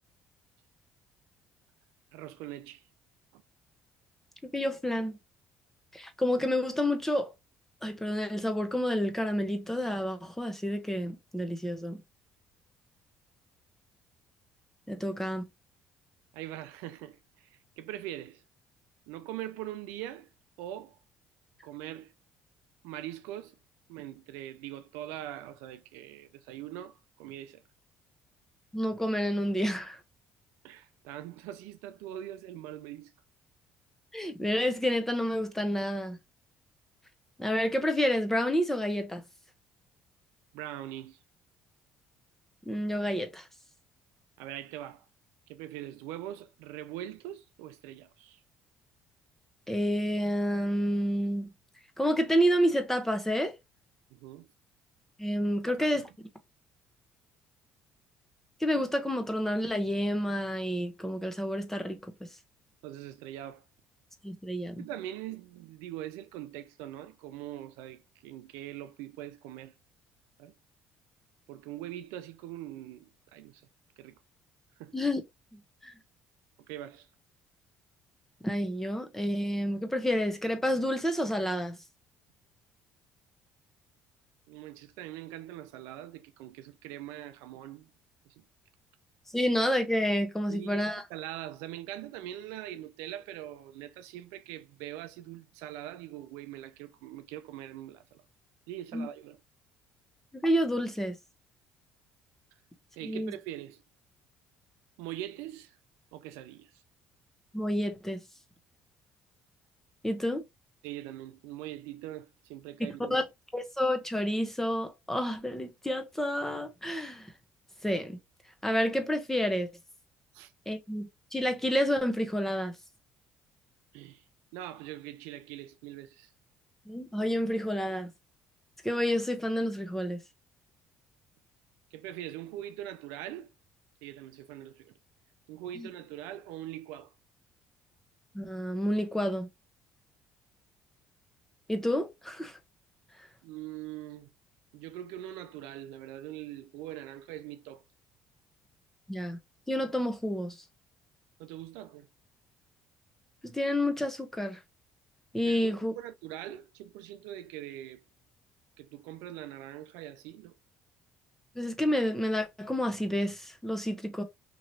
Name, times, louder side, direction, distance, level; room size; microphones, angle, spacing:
voice 1, 2.1-2.8 3.3-3.4 16.3-18.4 19.1-20.3 20.6-21.0 21.6-22.1 22.8-23.5 23.9-27.6 30.6-33.1 40.5-41.2 44.4-45.0 45.5-48.4 54.1-54.5 55.8-56.0 62.8-63.6 64.8-69.7 70.4-70.5 71.5-73.6 74.0-74.1 74.8-74.9 76.7-77.1 84.5-87.9 88.3-88.4 90.5-98.2 98.7-99.4 102.9-103.8 105.0-105.8 106.1-106.7 110.8-113.2 120.3-120.5 123.9-124.2 124.5-126.3 131.9-133.5 134.0-134.9 135.5-137.1 143.4-144.3 144.7-147.8 151.4-152.1 155.5-158.0 158.8-160.6, right 13 dB, 85° right, 0.4 m, -42 dB
voice 2, 4.5-5.2 5.9-7.3 7.8-12.0 14.9-15.4 28.7-30.0 34.1-36.2 37.4-39.2 42.7-43.5 49.7-51.5 52.0-53.5 55.2-56.1 58.6-62.3 64.2-64.8 74.9-75.2 75.5-75.9 78.4-81.8 89.3-91.0 98.9-99.1 100.3-101.2 103.0-103.3 107.5-108.2 110.0-110.4 112.8-113.2 113.5-117.3 117.8-118.2 118.6-119.7 120.7-122.8 126.9-128.1 128.8-130.2 135.8-135.9 138.3-139.5 141.7-142.6 149.1-149.4 149.7-150.5 153.5-154.6 155.3-155.9 161.5-164.2, equal, 10° left, 0.9 m, -29 dB
3.0 x 2.7 x 2.7 m
supercardioid pair, 70°, 5 cm